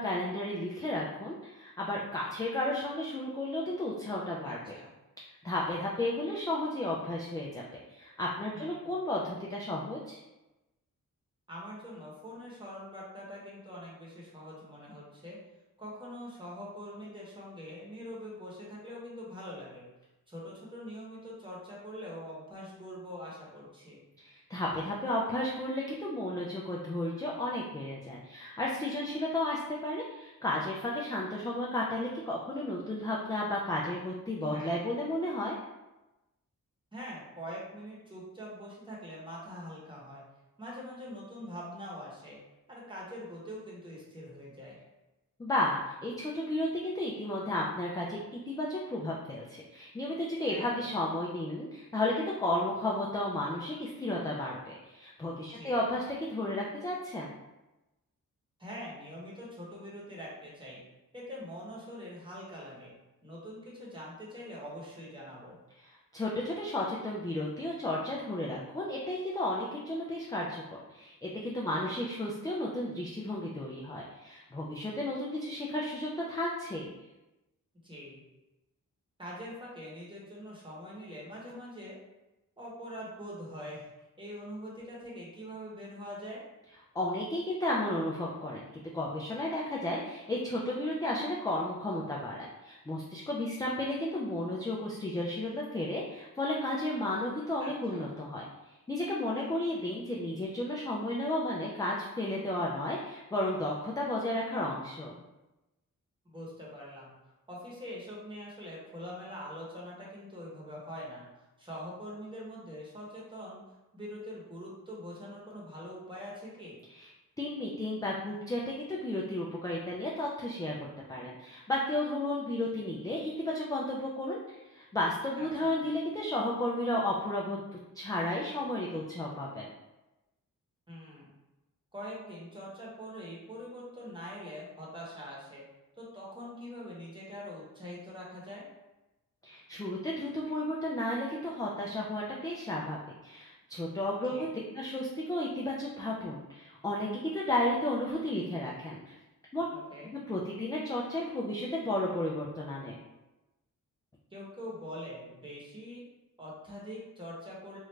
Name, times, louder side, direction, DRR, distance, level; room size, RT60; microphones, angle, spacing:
voice 1, 0.0-4.8 5.2-7.6 7.9-10.2 24.2-35.5 45.4-57.3 66.1-76.9 86.9-105.2 116.9-117.1 117.4-120.7 121.1-129.7 139.4-144.5 144.7-149.2 149.5-149.6 150.1-153.0, left 1 dB, 10° left, -4 dB, 0.3 m, -33 dB
voice 2, 4.4-4.9 8.5-8.9 11.5-15.4 15.8-19.8 20.3-24.0 34.4-34.8 36.9-40.2 40.6-42.4 42.7-44.8 50.5-50.9 55.5-55.8 58.6-60.8 61.1-62.9 63.2-65.6 71.6-71.9 77.8-78.2 79.2-82.0 82.6-83.9 84.2-86.4 97.6-98.1 106.2-107.1 107.5-111.2 111.6-113.6 113.9-116.8 125.4-125.8 130.9-131.3 131.9-135.6 136.0-138.7 144.3-144.5 149.7-150.1 154.3-156.0 156.4-157.8, equal, 15° right, -5 dB, 0.9 m, -44 dB
3.1 x 2.4 x 3.2 m, 1.0 s
wide cardioid pair, 135°, 33 cm